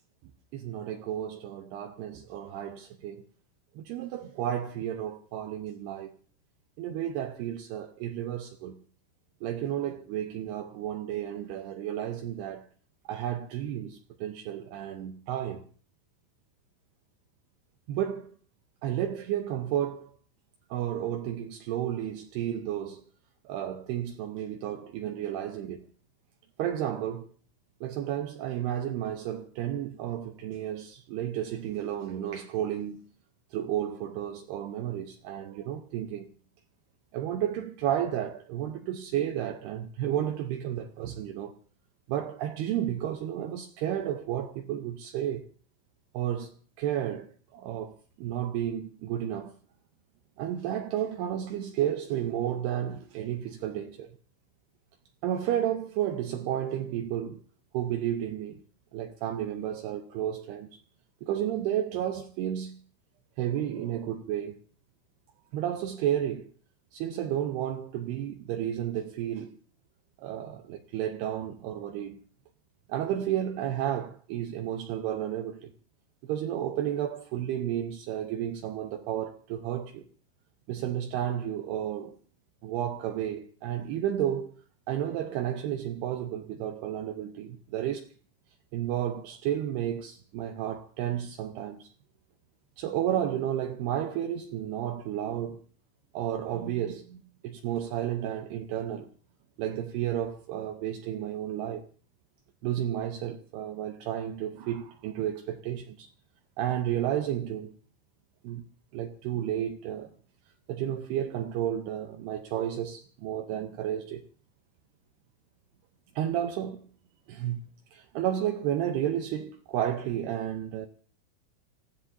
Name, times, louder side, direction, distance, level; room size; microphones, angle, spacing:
voice 1, 0.5-3.2 3.8-6.1 6.8-8.8 9.4-12.7 13.1-15.6 17.9-18.3 18.8-20.1 20.7-23.0 23.5-25.9 26.6-27.3 27.8-33.0 33.5-36.3 37.1-41.5 42.1-45.5 46.1-49.5 50.4-54.2 55.2-57.4 57.7-58.6 58.9-60.8 61.2-62.8 63.4-64.6 65.5-66.5 66.9-69.6 70.2-72.2 72.9-75.7 76.2-80.0 80.7-82.2 82.6-84.5 84.9-88.1 88.7-91.9 92.8-95.6 96.1-99.1 99.6-101.9 102.6-106.1 106.6-107.7 108.4-108.6 108.9-110.1 110.7-114.2 116.2-116.8 117.3-117.6 117.9-120.9, right 11 dB, 80° right, 2.4 m, -32 dB
29.5 x 16.0 x 2.7 m
omnidirectional pair, 5.7 m